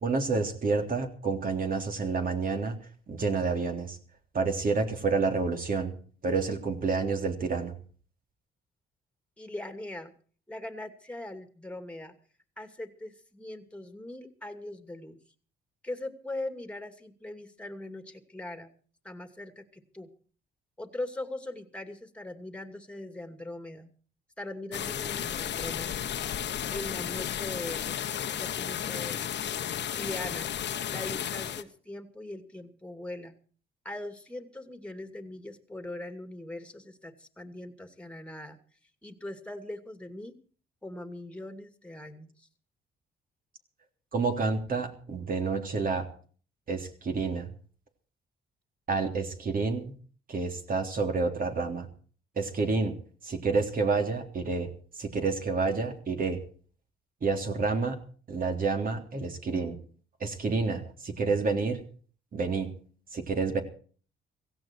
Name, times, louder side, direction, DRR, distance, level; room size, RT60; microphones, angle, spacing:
voice 1, 0.0-2.8 3.1-4.0 4.3-6.0 6.2-7.7 44.1-46.1 46.7-47.5 48.9-49.9 50.3-51.9 52.4-53.0 53.2-56.4 57.2-58.0 58.3-59.8 60.2-61.8 62.3-62.7 63.1-63.6, right 4 dB, 45° right, 4 dB, 3.4 m, -29 dB
voice 2, 9.4-10.1 10.5-12.1 12.6-15.2 15.8-18.7 19.0-20.1 20.8-23.9 24.4-26.0 26.7-28.0 28.4-29.3 29.9-30.5 30.9-33.3 33.8-38.6 39.0-40.3 40.8-42.5, left 1 dB, 5° left, 8 dB, 2.5 m, -40 dB
sound 1, 24.7-31.6, left 9 dB, 65° left, 1.3 m, -33 dB
17.0 x 16.0 x 4.6 m, 0.43 s
cardioid pair, 90°, 20 cm